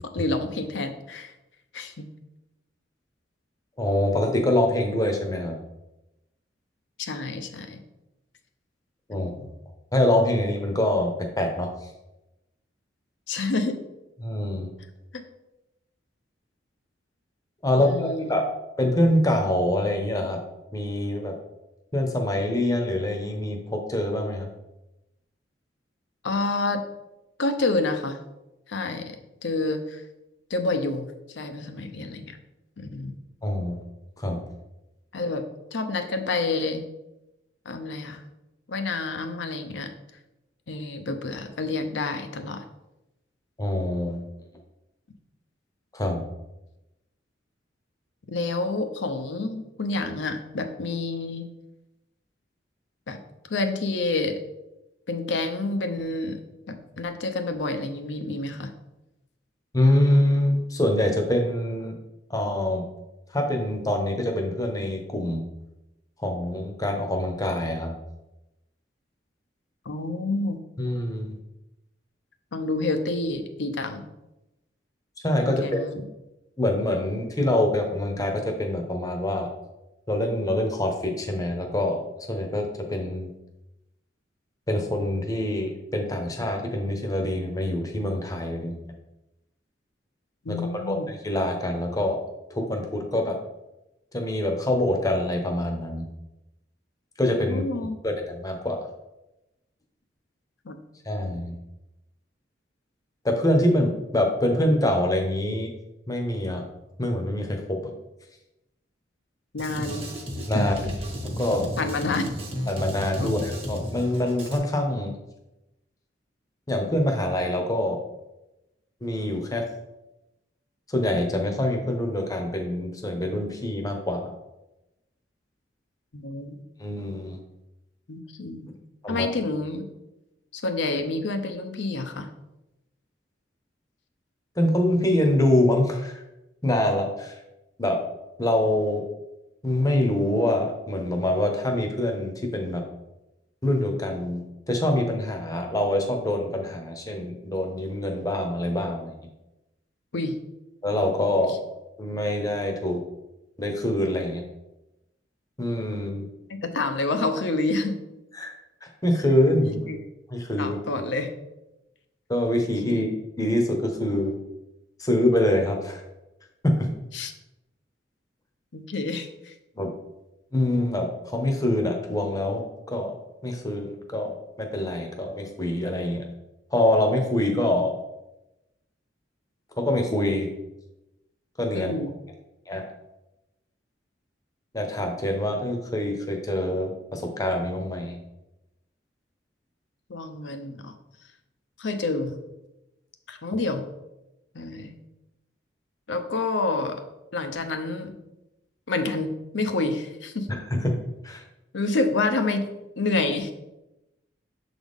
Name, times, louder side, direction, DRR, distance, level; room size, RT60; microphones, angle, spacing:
voice 1, 0.1-1.3 1.7-2.1 7.0-7.8 9.1-9.5 13.3-13.8 15.1-15.2 17.8-18.3 26.2-26.9 27.4-28.2 28.7-30.0 30.5-32.4 32.8-33.1 35.1-36.8 37.6-38.2 38.7-39.9 40.7-42.6 48.3-51.5 53.1-53.2 53.5-54.4 55.1-56.4 56.7-58.7 69.9-70.6 72.5-74.1 75.4-76.0 90.4-91.1 97.5-98.0 100.6-100.8 109.5-110.1 110.5-110.9 111.8-112.3 113.2-113.3 126.1-126.6 128.1-128.8 129.1-129.8 130.5-132.3 150.1-150.4 156.6-158.0 159.6-160.0 160.6-161.3 162.9-163.0 167.1-167.3 168.7-169.5 181.7-182.1 190.1-190.9 191.8-192.4 193.3-193.8 194.5-194.9 196.1-197.0 197.3-198.1 198.9-200.5 201.7-202.7 203.0-203.5, left 3 dB, 75° left, 7 dB, 0.7 m, -28 dB
voice 2, 3.8-5.6 9.1-9.3 9.9-11.7 14.2-14.7 17.6-18.4 18.8-20.4 20.7-21.3 21.9-24.5 33.4-33.8 34.2-34.4 43.6-44.2 45.9-46.3 59.7-61.9 62.3-62.8 63.3-65.5 66.2-67.9 70.8-71.4 75.2-76.0 76.6-79.5 80.1-82.0 82.3-83.3 84.7-88.8 90.5-92.2 92.5-93.4 94.1-96.1 97.2-97.6 98.0-98.9 101.1-101.5 103.2-105.7 106.1-106.6 107.0-107.8 110.5-110.7 111.4-111.7 112.7-115.2 116.7-118.0 119.0-119.6 120.9-124.3 126.8-127.4 129.0-129.3 134.6-136.2 136.6-137.4 137.8-138.0 138.4-139.0 139.6-142.8 143.6-149.1 150.8-151.6 152.0-153.0 153.6-154.4 155.6-156.3 158.3-158.5 158.8-159.9 160.3-160.8 162.3-163.1 163.4-164.4 165.0-166.0 166.6-166.9 169.8-169.9 170.5-173.2 173.4-176.2 176.7-178.0 179.8-180.5 181.6-181.9 182.7-182.8 184.7-188.2 200.5-201.0 201.2-201.4, left 1 dB, 20° left, 3 dB, 0.8 m, -25 dB
Drum kit, 109.6-114.6, equal, 30° right, 1.2 m, -33 dB
7.1 x 4.0 x 3.5 m, 0.94 s
head